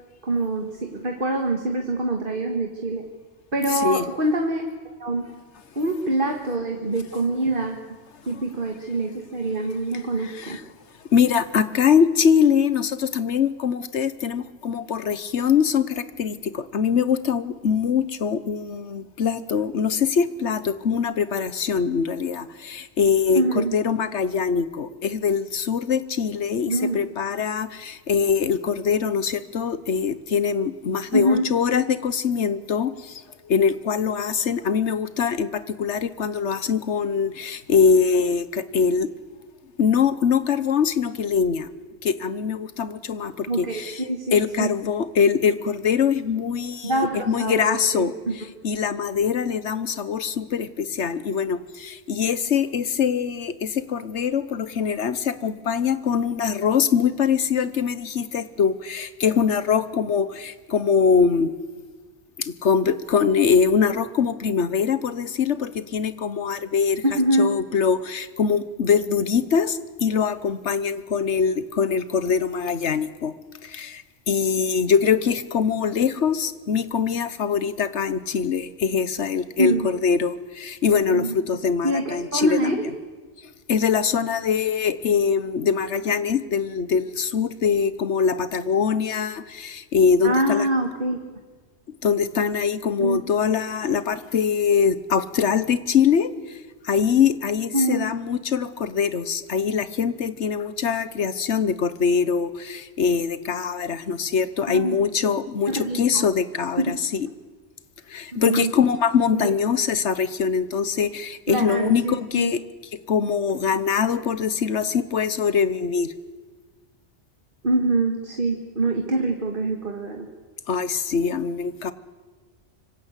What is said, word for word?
como, sí, recuerdo donde siempre son como traídos de Chile. Pero sí. Cuéntame, un plato de, de comida típico de Chile, ¿qué sería? No conozco. Mira, acá en Chile nosotros también, como ustedes, tenemos como por región, son característicos. A mí me gusta un, mucho un plato, no sé si es plato, es como una preparación en realidad, eh, uh-huh. cordero magallánico. Es del sur de Chile y uh-huh. se prepara eh, el cordero, ¿no es cierto? Eh, tiene más de ocho uh-huh. horas de cocimiento, en el cual lo hacen. A mí me gusta en particular cuando lo hacen con eh, el... No, no carbón, sino que leña, que a mí me gusta mucho más porque okay, sí, sí, el carbón, el, el cordero es muy, es muy graso y la madera le da un sabor súper especial. Y bueno, y ese, ese, ese cordero por lo general se acompaña con un arroz muy parecido al que me dijiste tú, que es un arroz como... como con, con eh, un arroz como primavera, por decirlo, porque tiene como arvejas, uh-huh. choclo, como verduritas, y lo acompañan con el, con el cordero magallánico. Y yo creo que es como lejos mi comida favorita acá en Chile, es esa, el, el uh-huh. cordero. Y bueno, los frutos de mar acá en Chile también. Es de la zona de, eh, de Magallanes, del, del sur de como la Patagonia, eh, donde ah, está la... Okay. donde están ahí como toda la, la parte austral de Chile, ahí, ahí se dan mucho los corderos, ahí la gente tiene mucha creación de cordero, eh, de cabras, ¿no es cierto? Hay mucho, mucho queso de cabra, sí, porque es como más montañosa esa región, entonces es lo único que, que como ganado, por decirlo así, puede sobrevivir. Uh-huh, sí, no, y qué rico que es el cordero. Ay, sí, a mí me encanta.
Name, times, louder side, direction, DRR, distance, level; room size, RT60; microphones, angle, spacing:
voice 1, 0.2-3.0 3.5-5.3 5.8-7.8 8.3-10.6 23.4-23.7 26.7-27.0 31.1-31.5 43.5-44.7 46.8-48.3 67.0-67.6 79.6-79.9 81.1-81.3 81.8-82.9 90.2-91.2 93.0-93.2 97.7-98.1 104.7-105.0 105.7-106.2 106.8-107.0 108.3-108.7 109.3-109.5 111.5-112.5 117.6-120.3, right 1 dB, 50° right, 3 dB, 2.1 m, -25 dB
voice 2, 3.7-4.0 10.3-10.6 11.1-39.1 39.8-41.7 42.0-44.0 44.3-48.1 48.6-61.5 62.4-67.0 67.4-73.3 73.6-82.8 83.7-90.7 92.0-96.3 96.8-107.3 108.1-112.6 113.1-116.1 120.7-121.9, left 6 dB, 80° left, 14 dB, 1.4 m, -23 dB
25.5 x 24.5 x 8.2 m, 1.4 s
omnidirectional pair, 1.2 m